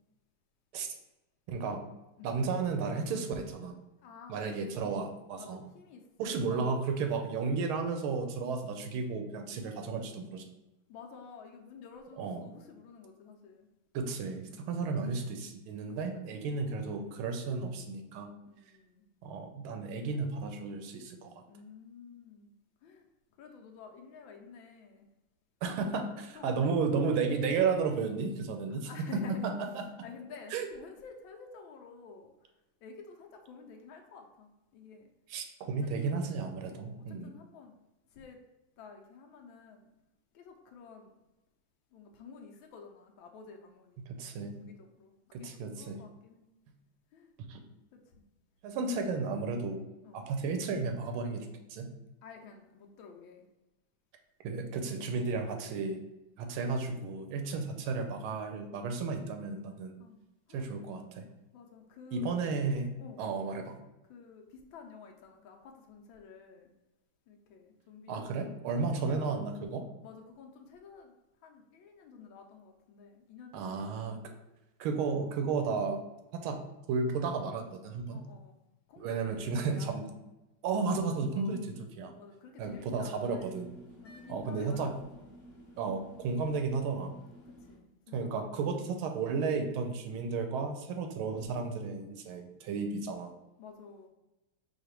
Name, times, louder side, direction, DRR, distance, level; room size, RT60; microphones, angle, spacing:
voice 1, 1.5-1.8 2.2-3.7 4.3-5.6 6.2-10.4 12.2-12.4 13.9-18.3 19.2-21.3 25.6-29.2 30.5-30.7 35.3-37.3 44.1-44.6 45.3-46.0 47.5-47.6 48.6-49.8 50.1-51.9 54.4-56.0 56.4-59.9 60.5-61.2 62.1-62.9 63.2-63.8 68.1-69.8 73.5-74.2 74.8-76.0 76.3-76.6 76.9-78.2 79.0-80.1 80.6-81.6 82.0-82.1 82.6-83.7 84.3-84.9 85.8-87.1 88.1-93.3, right 4 dB, 85° right, 5 dB, 1.5 m, -33 dB
voice 2, 4.0-5.0 5.4-6.7 7.6-7.8 10.9-13.7 14.5-14.7 15.9-16.4 18.5-19.0 21.5-22.5 22.8-23.1 23.4-25.1 25.9-26.0 26.3-26.6 28.7-29.7 30.0-32.5 32.8-35.1 35.6-36.2 36.8-37.8 38.1-38.4 38.8-39.9 40.3-41.2 41.9-44.2 44.6-46.5 47.1-47.3 47.9-48.3 50.0-50.2 52.2-53.5 60.0-60.2 60.5-60.7 61.5-62.3 63.0-63.2 64.1-66.7 67.3-68.5 68.7-69.4 70.0-71.2 71.4-74.3 78.1-78.6 78.9-79.9 81.3-81.6 82.1-83.6 84.0-85.4 87.4-88.7 93.6-94.1, left 5 dB, 75° left, 3 dB, 1.3 m, -51 dB
sound 1, 82.6-87.8, equal, 35° left, 1.0 m, -53 dB
4.9 x 2.4 x 4.4 m, 0.99 s
omnidirectional pair, 2.3 m